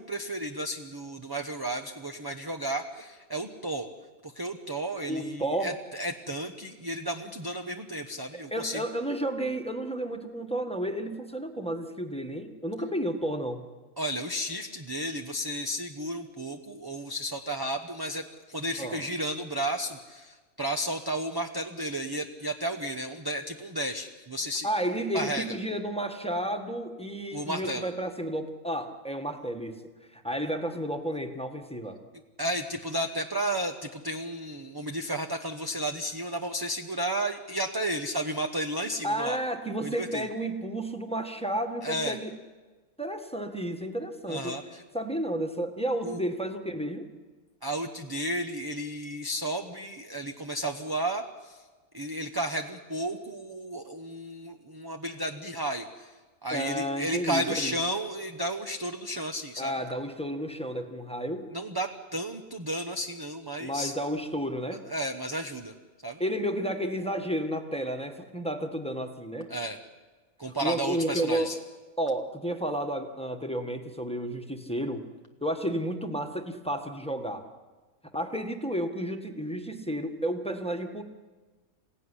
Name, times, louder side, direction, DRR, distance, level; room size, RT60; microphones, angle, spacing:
voice 1, 0.0-3.9 4.2-8.9 14.0-24.7 25.1-25.6 27.3-27.9 32.4-39.4 39.8-40.3 41.8-42.2 44.3-44.8 46.0-46.2 47.6-51.6 51.9-56.1 56.4-59.8 61.5-63.9 64.9-65.7 66.0-66.2 69.5-69.8 70.4-71.6, right 1 dB, 20° right, 5 dB, 0.8 m, -33 dB
voice 2, 5.1-5.7 8.3-13.6 18.8-19.0 24.6-29.8 30.1-32.0 39.0-42.3 43.0-44.5 44.9-47.1 56.5-57.7 59.6-61.5 63.6-64.8 66.2-69.5 70.4-71.5 72.0-75.1 75.4-77.4 78.1-81.0, right 1 dB, 5° left, 5 dB, 1.5 m, -32 dB
27.0 x 16.5 x 9.9 m, 1.3 s
omnidirectional pair, 1.5 m